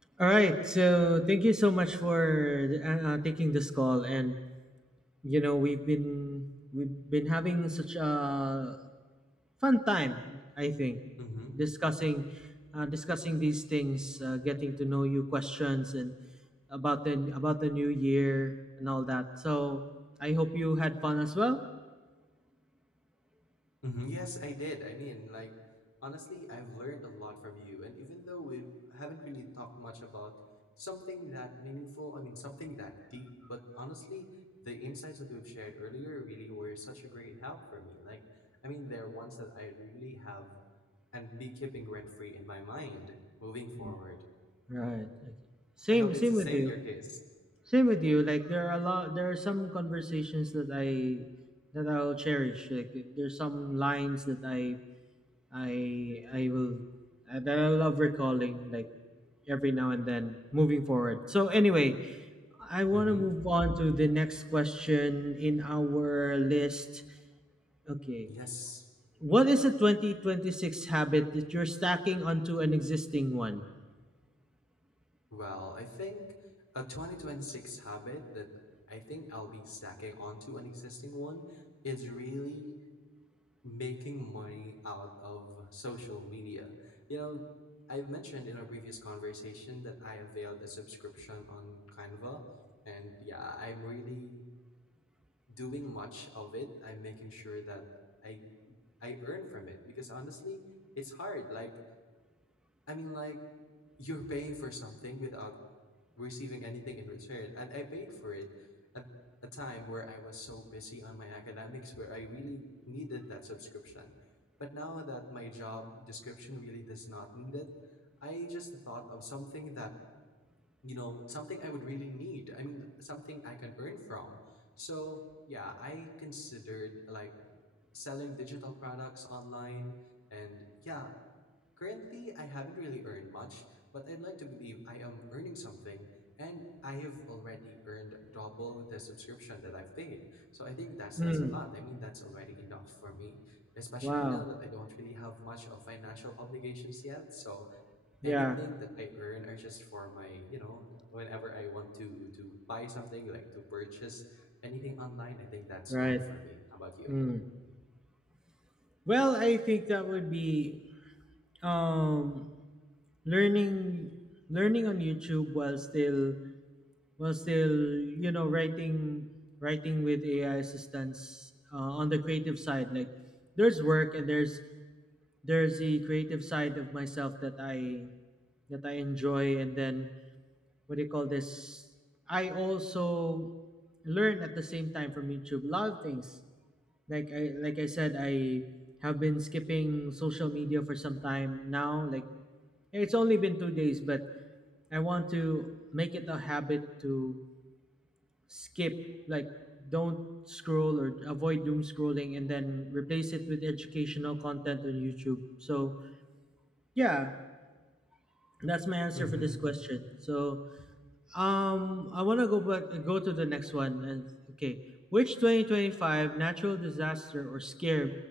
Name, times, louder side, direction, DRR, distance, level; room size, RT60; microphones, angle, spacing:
voice 1, 0.2-4.4 5.2-6.4 6.7-8.8 9.6-11.0 11.5-12.4 12.7-16.1 16.7-19.8 20.2-21.6 44.7-45.3 45.8-46.7 47.7-51.2 51.7-54.8 55.5-56.8 57.3-58.8 59.5-62.2 62.6-67.0 67.9-68.3 69.2-73.6 141.2-141.5 144.0-144.4 148.2-148.6 155.9-156.2 157.1-157.4 159.1-160.8 161.6-162.5 163.2-164.1 164.5-166.3 167.2-169.2 169.6-173.1 173.6-174.6 175.4-178.1 178.7-180.1 180.9-181.8 182.3-183.5 184.0-186.3 187.1-188.6 189.0-192.2 192.9-194.2 194.9-197.3 198.5-198.9 199.3-199.5 199.8-200.2 200.5-205.9 207.0-207.3 208.6-210.6 211.3-214.2 214.6-214.8 215.1-218.1, equal, 5° right, 5 dB, 1.2 m, -30 dB
voice 2, 11.2-11.6 23.8-25.5 26.0-30.3 30.8-34.2 34.6-38.2 38.6-40.5 41.1-44.2 45.9-47.2 62.9-63.3 68.3-68.8 75.3-76.2 76.7-78.5 78.9-82.7 83.6-87.4 87.9-92.4 92.8-94.4 95.6-97.8 98.2-100.6 101.0-101.7 102.9-103.4 104.0-105.5 106.2-108.7 108.9-109.1 109.4-114.1 114.6-117.6 118.2-119.9 120.8-124.4 124.8-125.2 125.5-127.3 127.9-129.9 130.3-131.1 131.8-136.1 136.4-147.8 148.2-150.8 151.1-157.1 209.1-209.6 210.8-210.9, left 1 dB, 70° left, 5 dB, 4.3 m, -43 dB
29.5 x 22.5 x 8.0 m, 1.4 s
head